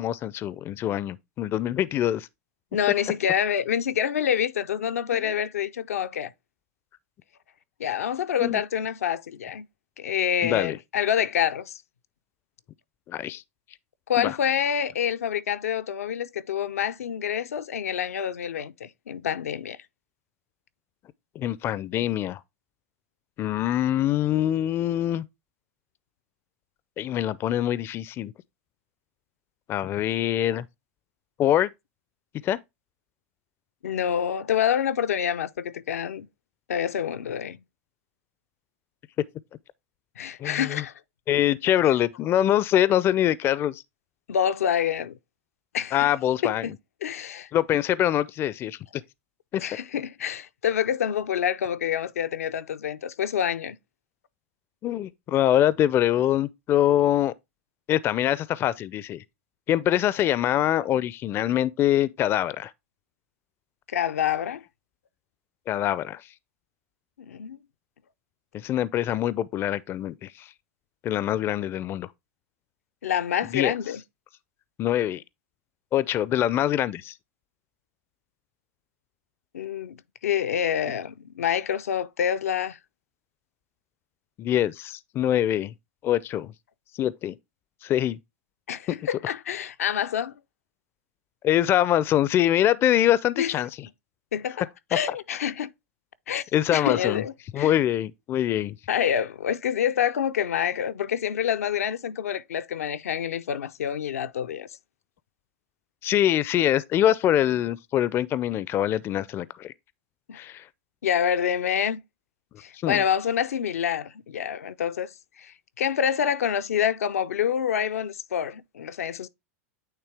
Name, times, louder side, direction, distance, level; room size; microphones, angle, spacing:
voice 1, 0.0-2.3 5.1-5.2 8.4-8.6 10.4-10.8 13.1-13.4 14.2-14.4 21.4-22.4 23.4-25.3 27.0-28.3 29.7-30.7 31.4-31.7 32.4-32.6 40.4-40.8 41.3-43.8 45.9-46.7 47.5-49.0 49.5-49.6 54.8-57.3 57.9-59.2 59.7-62.7 65.7-66.2 68.5-70.5 71.0-72.1 73.5-73.7 74.8-75.2 75.9-77.1 84.4-85.7 86.0-86.5 87.0-87.4 87.8-88.2 88.9-89.0 91.4-93.9 96.5-97.2 97.5-98.8 106.0-109.7 110.3-110.6 112.8-113.0, left 12 dB, 30° left, 0.4 m, -24 dB
voice 2, 2.7-6.3 7.8-9.7 10.0-11.8 14.1-19.8 33.8-36.3 36.7-37.6 40.2-40.9 44.3-45.2 45.7-46.1 46.4-46.7 47.0-47.5 49.6-53.8 63.9-64.6 67.2-67.6 73.0-74.0 79.5-80.0 80.2-82.8 88.7-90.3 93.4-93.5 94.3-94.6 94.9-95.7 96.3-96.4 96.7-97.7 98.9-104.7 110.3-110.4 111.0-112.0 112.6-115.1 115.4-119.3, left 9 dB, 85° left, 0.5 m, -27 dB
8.9 x 3.3 x 3.3 m
hypercardioid pair, 110°, 8 cm